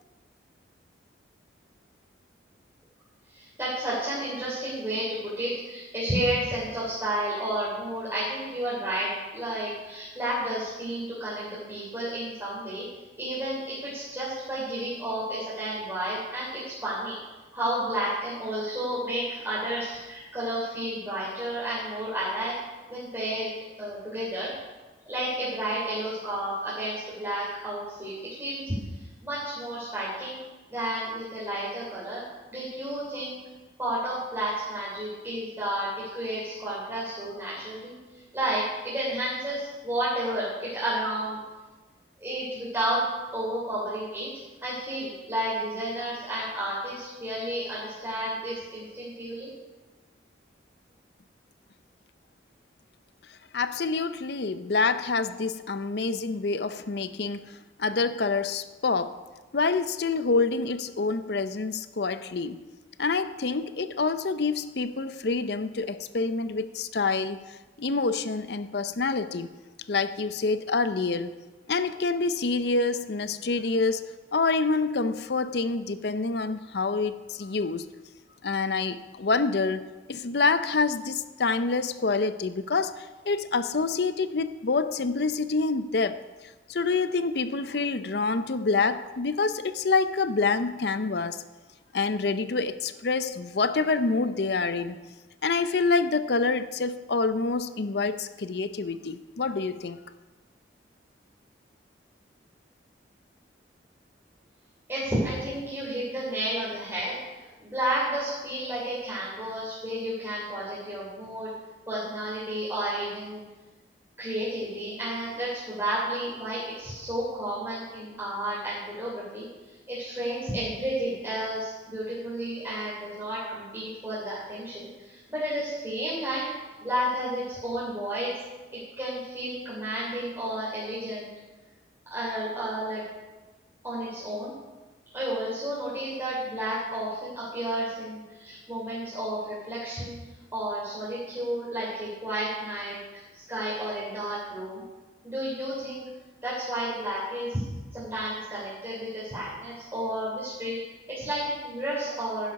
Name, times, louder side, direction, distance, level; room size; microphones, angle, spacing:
voice 1, 3.3-12.9 13.2-17.1 17.5-22.5 22.9-23.5 23.8-24.5 25.0-28.1 28.4-28.7 29.2-30.4 30.7-32.2 32.5-33.4 33.8-37.9 38.3-41.4 42.2-43.0 43.3-44.3 44.6-49.5 104.9-107.2 107.6-111.5 111.9-113.4 114.2-119.5 119.9-126.5 126.8-128.3 128.7-131.3 132.1-133.0 133.8-134.5 135.1-140.2 140.5-144.8 145.2-146.0 146.4-147.6 147.9-150.8 151.1-152.5, right 1 dB, 15° right, 3.3 m, -31 dB
voice 2, 53.5-59.2 59.5-62.6 63.0-67.4 67.8-69.5 69.9-71.3 71.7-77.9 78.4-86.2 86.7-91.4 91.9-95.0 95.4-100.0, left 4 dB, 60° left, 0.6 m, -27 dB
11.5 x 10.5 x 5.3 m
head